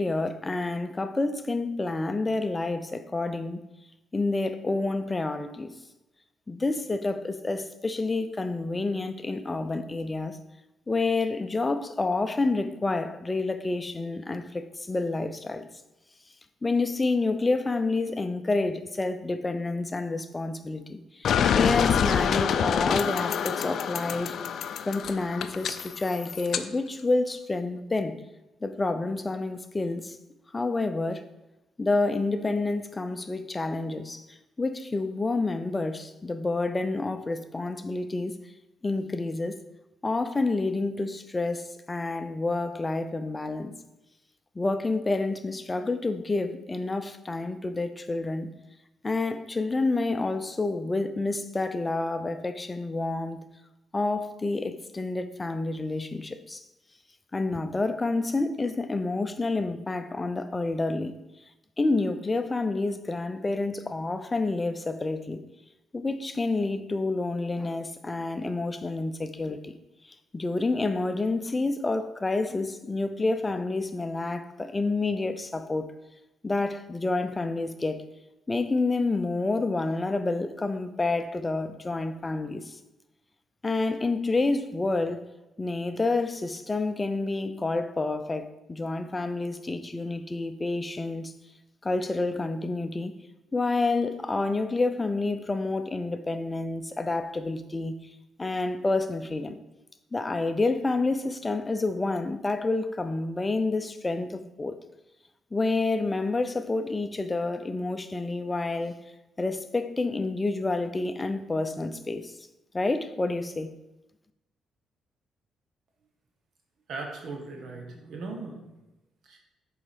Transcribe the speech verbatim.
clear, and couples can plan their lives according in their own priorities. This setup is especially convenient in urban areas where jobs often require relocation and flexible lifestyles. When you see nuclear families encourage self dependence and responsibility, parents manage all the aspects of life from finances to childcare, which will strengthen the problem solving skills. However, the independence comes with challenges. With fewer members, the burden of responsibilities increases, often leading to stress and work life imbalance. Working parents may struggle to give enough time to their children, and children may also wi- miss that love, affection, warmth of the extended family relationships. Another concern is the emotional impact on the elderly. In nuclear families, grandparents often live separately, which can lead to loneliness and emotional insecurity. During emergencies or crises, nuclear families may lack the immediate support that the joint families get, making them more vulnerable compared to the joint families. And in today's world, neither system can be called perfect. Joint families teach unity, patience, cultural continuity, while our nuclear family promote independence, adaptability, and personal freedom. The ideal family system is one that will combine the strength of both, where members support each other emotionally while respecting individuality and personal space. Right? What do you say? Absolutely right. You know,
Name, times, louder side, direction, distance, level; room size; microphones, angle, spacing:
voice 1, 0.0-3.6 4.1-5.7 6.5-10.4 10.9-15.7 16.6-24.4 24.9-28.2 28.6-30.2 30.5-31.2 31.8-38.4 38.8-39.6 40.0-43.7 44.6-48.5 49.0-53.4 53.9-56.6 57.3-61.2 61.8-65.4 65.9-69.7 70.1-75.9 76.4-78.0 78.5-82.8 83.6-85.2 85.6-91.3 91.8-93.2 93.5-98.0 98.4-99.6 100.1-104.8 105.5-109.0 109.4-112.4 112.7-113.7, left 3 dB, 20° left, 0.6 m, -29 dB
sound 1, 21.3-26.6, left 8 dB, 65° left, 0.4 m, -26 dB
voice 2, 116.9-118.8 119.2-119.4, right 3 dB, 65° right, 1.2 m, -38 dB
7.0 x 4.7 x 5.1 m
cardioid pair, 90°, 0 cm